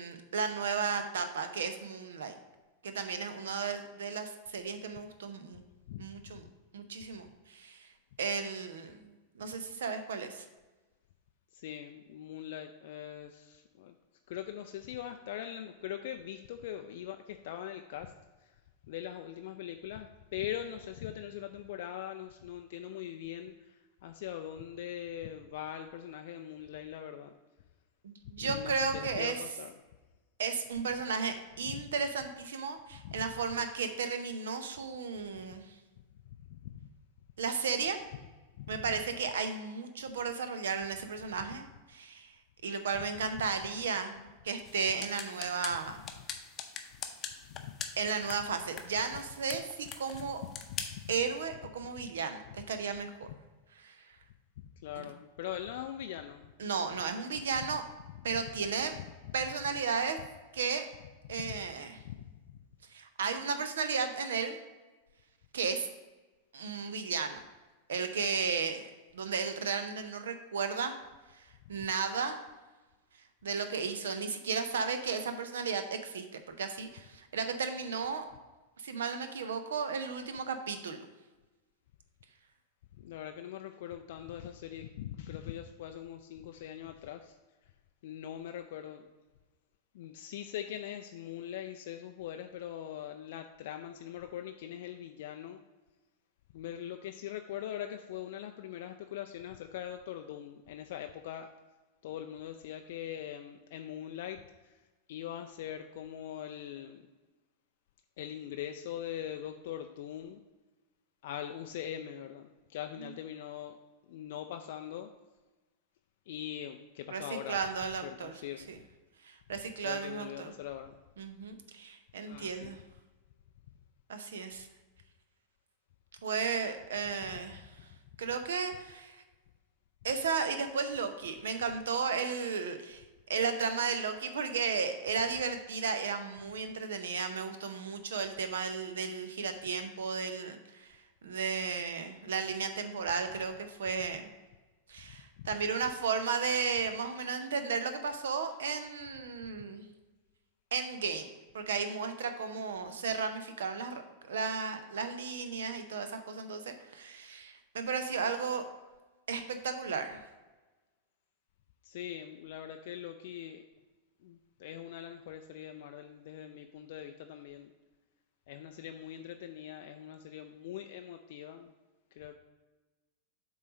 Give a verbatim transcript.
la nueva etapa, que es Moonlight, que también es una de, de las series que me gustó mucho, muchísimo. El, no sé si sabes cuál es. Sí, Moonlight es... Creo que no sé si va a estar en el- creo que he visto que iba, que estaba en el cast de las últimas películas, pero no sé si va a tener segunda temporada, no, no entiendo muy bien hacia dónde va el personaje de Moonlight, la verdad. Yo No creo sé qué que va a es, pasar. es un personaje interesantísimo en la forma que terminó su, la serie. Me parece que hay mucho por desarrollar en ese personaje y lo cual me encantaría que esté en la nueva, en la nueva fase. Ya no sé si como héroe o como villano estaría mejor. Claro, pero él no es un villano. No, no es un villano, pero tiene personalidades que... eh, hay una personalidad en él que es un villano. El que... donde él realmente no recuerda nada de lo que hizo. Ni siquiera sabe que esa personalidad existe. Porque así era que terminó, si mal no me equivoco, el último capítulo. La verdad que no me recuerdo tanto de esa serie, creo que ya fue hace como cinco o seis años atrás. No me recuerdo. Sí sé quién es Moonlight y sé sus poderes, pero la trama en sí no me recuerdo ni quién es el villano. Me- Lo que sí recuerdo era que fue una de las primeras especulaciones acerca de Doctor Doom. En esa época todo el mundo decía que mm, en Moonlight iba a ser como el, el ingreso de Doctor Doom al U C M, ¿verdad? Que al final terminó no pasando. ¿Y qué pasa ahora? Reciclando al ¿Cierto? autor, Sí, sí. Recicló al mismo ¿qué va a autor. pasar ahora? Ujú, Ah, sí. entiendo. Así es. Fue, eh, creo que esa y después Loki. Me encantó el, el- la trama de Loki porque era divertida, era muy entretenida. Me gustó mucho el tema del, del giratiempo, del, de la línea temporal. Creo que fue también una forma de más o menos entender lo que pasó en Endgame, porque ahí muestra cómo se ramificaron las, la- las líneas y todas esas cosas. Entonces, me pareció algo espectacular. Sí, la verdad que Loki es una de las mejores series de Marvel desde mi punto de vista también. Es una serie muy entretenida, es una serie muy emotiva. Creo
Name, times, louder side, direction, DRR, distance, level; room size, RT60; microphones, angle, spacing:
voice 1, 0.0-2.3 2.8-5.6 6.0-6.4 6.7-7.8 8.2-10.4 28.0-29.4 30.4-35.7 37.4-38.0 38.7-42.3 42.6-46.0 48.0-50.4 51.1-53.3 53.8-53.9 55.0-55.1 56.6-57.8 58.2-58.9 59.3-60.2 60.5-60.9 61.3-62.0 62.9-64.6 65.5-65.9 66.5-67.4 67.9-70.9 71.7-72.4 73.4-78.2 78.8-81.0 117.1-118.4 118.7-118.8 119.2-120.5 121.2-122.8 124.1-124.7 126.2-127.7 128.2-129.2 130.0-133.0 133.3-140.9 141.2-144.3 144.9-149.9 150.7-151.3 151.5-154.0 154.3-158.6 159.3-160.2, right 5 dB, 65° right, 8 dB, 0.6 m, -34 dB
voice 2, 5.9-6.4 11.5-14.0 14.3-18.1 18.4-18.5 18.9-27.3 28.4-29.7 31.7-31.9 33.0-33.2 36.4-36.9 38.6-38.9 47.5-47.8 50.7-51.1 52.0-52.1 54.6-56.5 57.7-57.8 58.9-59.3 61.2-61.6 62.0-62.6 83.0-87.3 88.0-89.1 89.9-95.6 96.5-101.5 102.0-104.7 105.1-107.0 108.2-110.4 111.2-113.8 114.1-115.1 116.3-117.6 118.0-118.7 119.8-121.0 122.3-122.8 145.4-145.5 149.4-149.5 161.8-163.6 164.2-167.7 168.5-171.7 172.2-172.4, left 11 dB, 55° left, 6 dB, 0.3 m, -42 dB
sound 1, 44.6-51.1, left 7 dB, 25° left, 0.7 m, -44 dB
7.6 x 3.1 x 5.0 m, 1.2 s
figure-of-eight pair, 90°, 0 cm